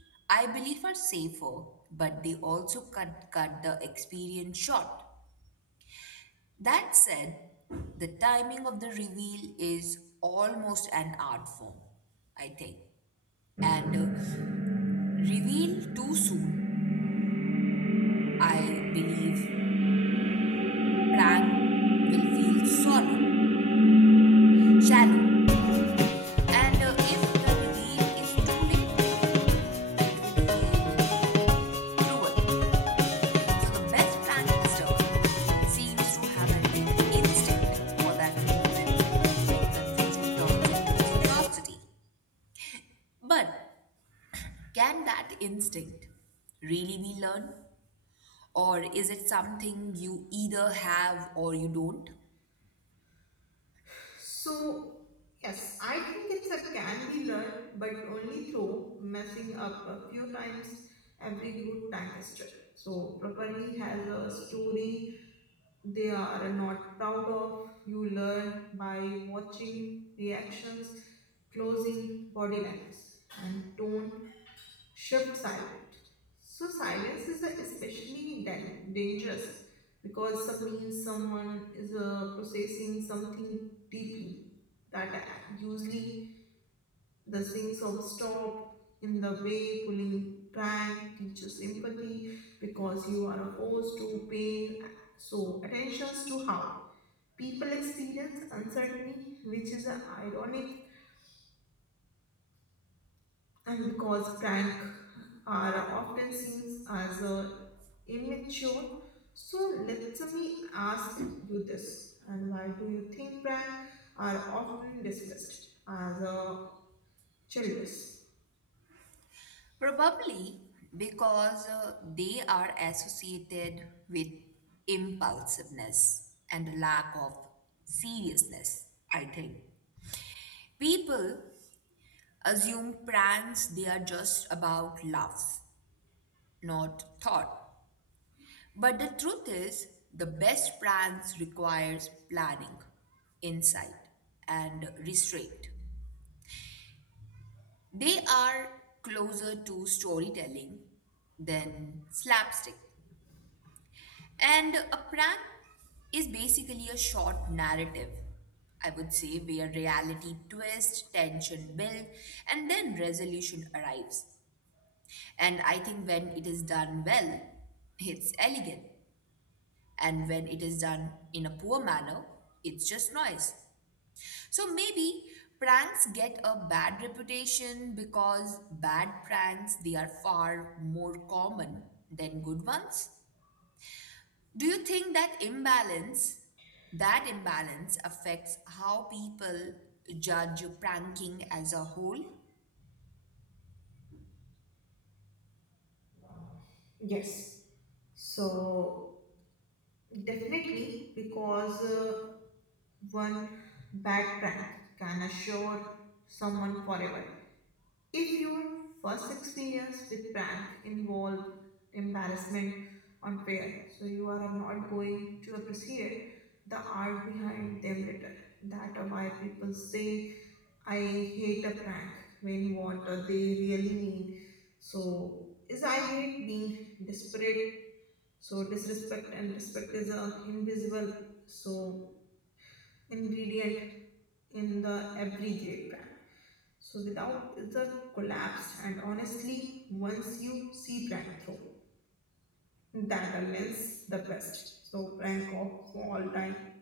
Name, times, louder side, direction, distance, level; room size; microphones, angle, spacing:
voice 1, 0.3-5.0 5.9-6.3 6.6-7.4 7.7-11.8 12.4-12.8 13.6-14.4 15.2-16.7 18.4-19.5 21.1-21.7 22.0-23.3 24.6-25.3 26.1-29.0 30.0-31.1 32.0-32.5 33.3-37.8 38.0-39.0 39.5-41.8 42.5-42.8 43.2-43.6 44.3-46.0 46.6-47.6 48.5-52.1 111.2-111.4 118.9-119.0 119.3-120.6 120.9-124.4 124.9-126.1 126.5-127.4 127.9-128.8 129.1-129.6 130.0-131.4 132.4-135.6 136.6-137.6 138.4-139.9 140.1-142.8 143.4-143.9 144.5-145.9 146.5-147.4 147.9-148.7 149.0-150.8 151.4-152.7 153.9-155.5 156.1-158.2 158.8-164.2 165.1-167.5 168.0-168.8 170.0-172.3 172.6-173.5 174.2-181.9 182.1-183.1 183.8-184.2 184.5-186.3 186.9-189.8 190.1-192.3, right 5 dB, 55° right, 1.4 m, -32 dB
sound 1, 13.6-26.1, equal, 30° right, 1.2 m, -24 dB
sound 2, 25.5-41.5, left 1 dB, 30° left, 1.2 m, -26 dB
voice 2, 53.9-54.8 55.4-62.5 62.8-65.3 65.8-71.1 71.5-75.7 76.4-79.8 80.0-83.6 83.9-84.4 84.9-86.3 87.3-88.6 89.0-90.3 90.5-94.9 95.2-96.7 97.4-101.4 103.6-107.5 108.1-109.1 109.4-115.6 115.9-116.6 117.5-118.1 130.0-130.1 147.9-148.0 186.6-187.0 196.2-196.7 197.0-197.5 198.2-199.0 200.1-202.2 203.0-205.9 206.3-207.3 208.1-208.7 209.0-211.5 211.9-220.5 220.8-224.6 224.8-225.3 225.7-227.7 228.4-231.2 231.5-232.0 232.6-233.9 234.5-236.5 236.8-241.6 242.9-246.5, right 1 dB, 65° left, 5.5 m, -36 dB
27.0 x 11.5 x 9.9 m
head